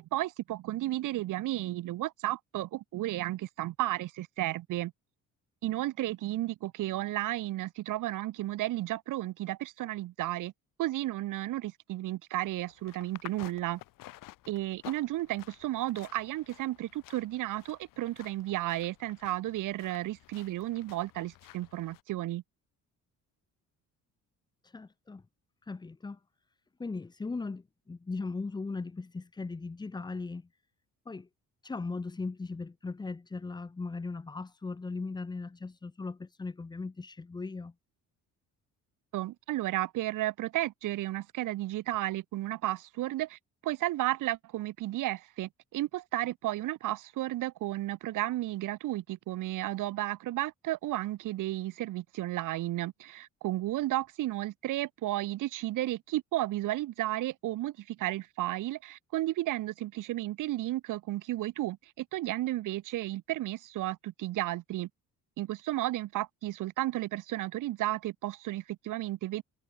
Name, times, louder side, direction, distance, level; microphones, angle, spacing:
voice 1, 0.0-4.9 5.6-10.5 10.8-13.8 14.5-22.4 39.1-64.9 65.4-69.4, right 16 dB, 75° right, 1.5 m, -33 dB
sound 1, 12.4-22.0, left 16 dB, 85° left, 4.2 m, -52 dB
voice 2, 24.6-25.2 25.6-26.2 26.8-30.5 31.1-31.3 31.6-37.7, left 3 dB, 15° left, 0.8 m, -38 dB
cardioid pair, 150°, 32 cm